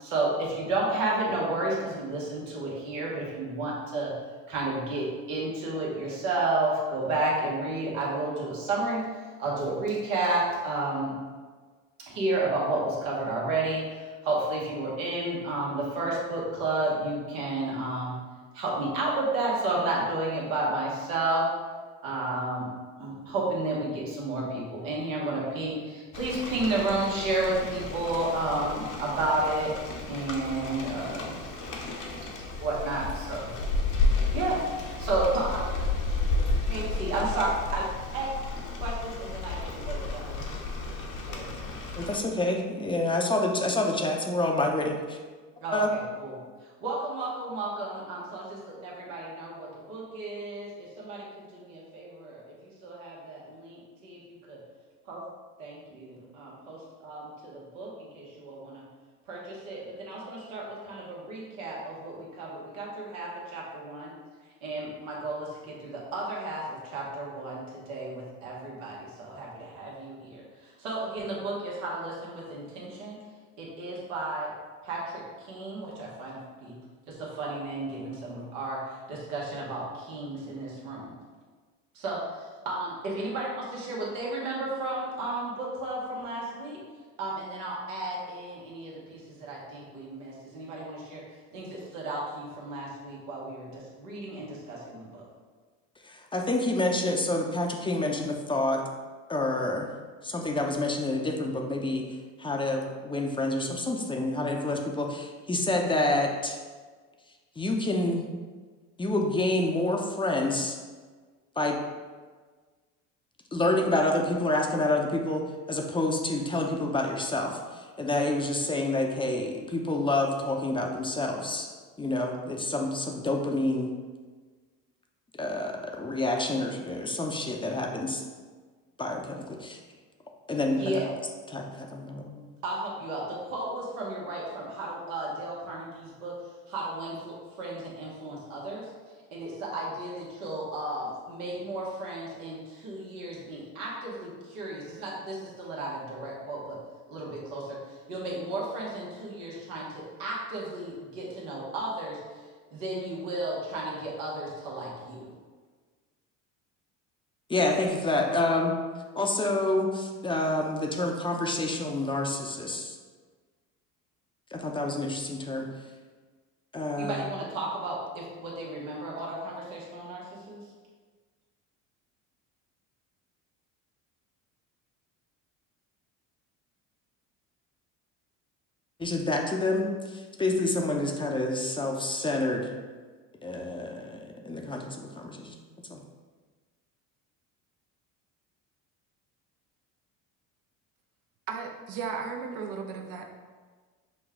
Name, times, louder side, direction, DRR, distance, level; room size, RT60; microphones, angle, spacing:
voice 1, 0.0-4.2 4.5-9.0 9.4-11.2 12.0-18.2 18.5-21.5 22.0-22.7 23.0-29.8 30.1-31.4 32.6-33.5 34.3-34.6 35.0-38.3 38.8-40.4 41.3-41.5 41.8-41.9 45.6-46.4 46.8-51.3 51.5-54.2 54.5-54.6 55.1-55.2 55.6-58.8 59.3-64.1 64.6-73.2 73.6-74.5 74.8-76.8 77.1-81.1 81.9-86.8 87.2-91.2 91.5-95.3 130.7-131.1 132.6-136.4 136.7-138.9 139.3-146.8 147.1-147.8 148.1-152.2 152.7-155.3 167.0-170.6, right 2 dB, 85° right, -4 dB, 1.3 m, -32 dB
Rain, 26.1-42.2, left 3 dB, 55° left, 1.0 m, -32 dB
voice 2, 42.0-45.2 45.7-45.9 96.0-98.8 99.3-99.9 100.2-106.6 107.6-108.3 109.0-110.8 111.6-111.8 113.5-121.7 122.0-123.9 125.4-128.2 129.0-129.8 130.5-131.0 131.5-132.4 157.5-158.8 159.2-163.0 164.5-165.7 166.7-167.2 179.0-182.7 183.4-185.6 185.9-186.0, left 2 dB, 15° left, 2 dB, 0.6 m, -28 dB
voice 3, 191.5-193.3, right 5 dB, 60° right, 3 dB, 0.6 m, -35 dB
6.1 x 2.3 x 3.6 m, 1.4 s
hypercardioid pair, 75°, 38 cm